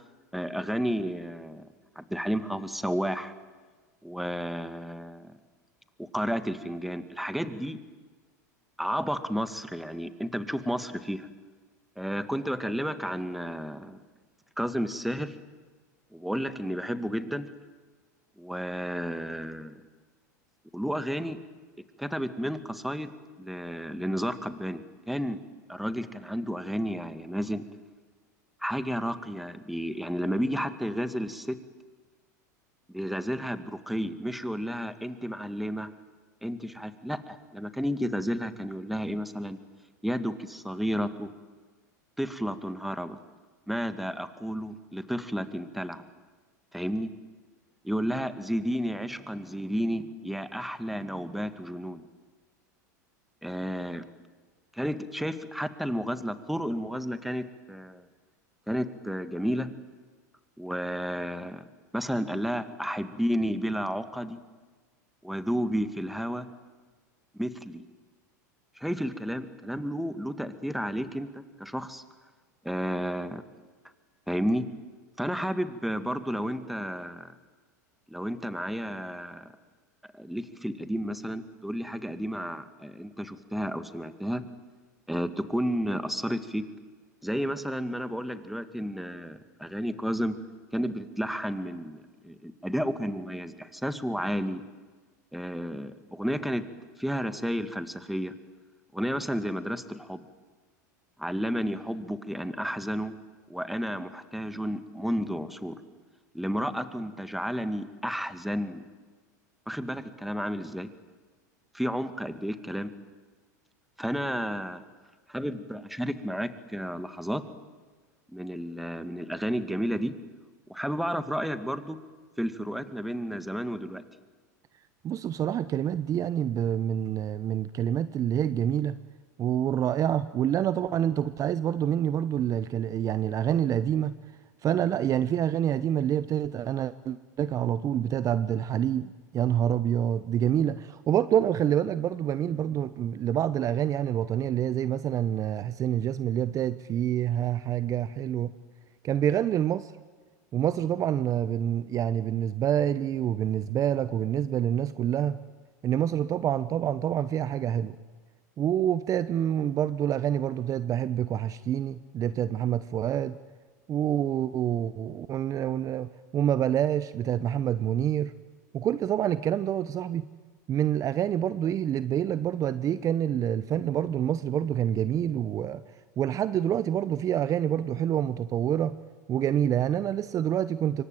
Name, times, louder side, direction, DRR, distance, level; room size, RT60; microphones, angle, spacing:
voice 1, 0.3-1.7 2.0-3.3 4.0-5.3 6.0-7.8 8.8-11.3 12.0-14.0 14.6-15.4 16.1-17.5 18.4-19.8 20.7-21.4 22.0-23.1 23.4-25.4 25.7-27.6 28.6-31.6 32.9-35.9 36.4-39.6 40.0-41.3 42.2-43.2 43.7-46.0 46.7-47.1 47.8-52.1 53.4-54.0 54.7-58.1 58.7-59.7 60.6-61.6 61.9-64.4 65.2-66.5 67.3-67.9 68.8-72.0 72.6-73.4 74.3-74.6 75.2-77.3 78.1-79.5 80.1-84.4 85.1-86.6 87.2-90.4 90.7-94.6 95.3-96.6 97.0-98.3 98.9-100.3 101.2-103.1 103.5-105.8 106.3-108.8 109.7-110.9 111.7-112.9 114.0-114.8 115.3-117.4 118.3-120.1 120.7-122.0 122.4-124.0, equal, ahead, 11 dB, 2.1 m, -32 dB
voice 2, 125.0-129.0 129.4-134.2 134.6-148.5 149.0-149.9 150.5-155.4 155.8-158.0 158.6-163.4 163.9-168.3 168.7-170.3 170.7-175.8 176.2-179.0 179.3-181.0, right 10 dB, 35° right, 16 dB, 0.9 m, -27 dB
26.5 x 24.0 x 9.3 m, 1.4 s
hypercardioid pair, 95°, 10 cm